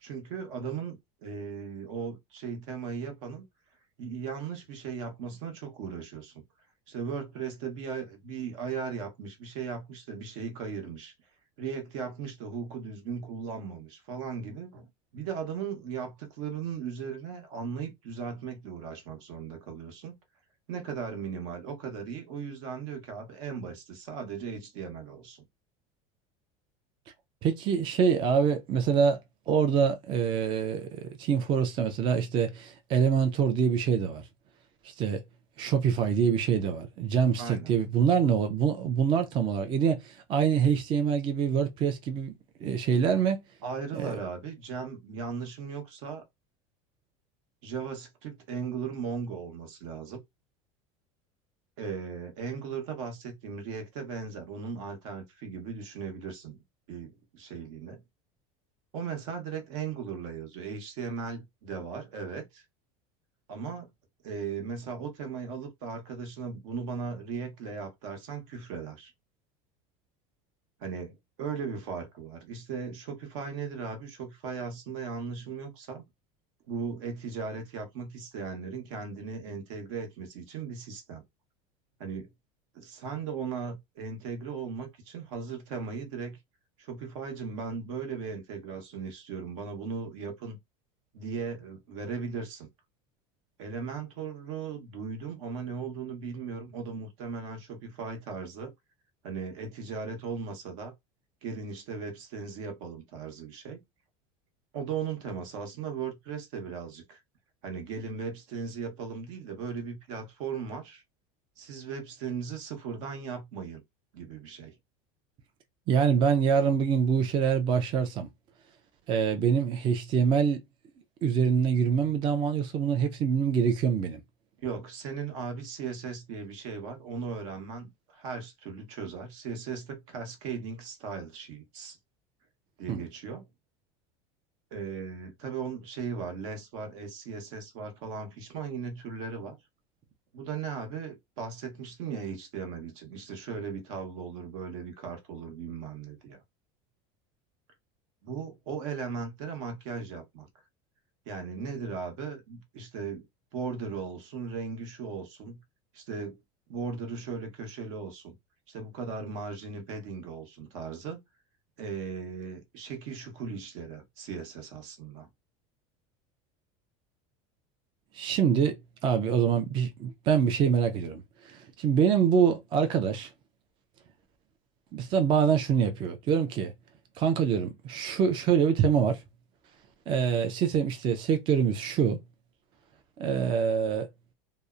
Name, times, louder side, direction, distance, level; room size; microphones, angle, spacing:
voice 1, 0.0-3.4 4.0-6.3 6.9-11.1 11.6-14.8 15.1-20.1 20.7-25.4 37.4-37.7 43.6-46.2 47.6-50.2 51.8-56.6 56.9-58.0 58.9-62.6 63.5-63.9 64.2-69.1 70.8-71.1 71.4-76.0 76.7-81.2 82.0-82.3 82.7-86.4 86.8-90.6 91.1-92.7 93.6-98.7 99.2-100.9 101.4-103.8 104.7-107.2 107.6-111.0 111.6-113.8 114.1-114.8 124.6-132.0 132.8-133.4 134.7-139.6 140.3-146.4 148.2-150.5 151.3-153.3 153.5-155.6 155.9-156.4 156.7-158.3 158.7-161.2 161.8-165.3, right 5 dB, 75° right, 1.0 m, -37 dB
voice 2, 27.4-29.2 29.5-34.3 34.8-35.2 35.6-42.3 42.6-43.4 43.9-44.2 115.9-118.3 119.1-120.6 121.2-124.2 132.9-133.0 168.1-168.8 169.0-173.3 174.9-176.7 177.2-179.2 180.1-182.2 183.2-184.1, right 7 dB, 30° right, 0.3 m, -25 dB
2.7 x 2.0 x 2.4 m
supercardioid pair, 150°, 17 cm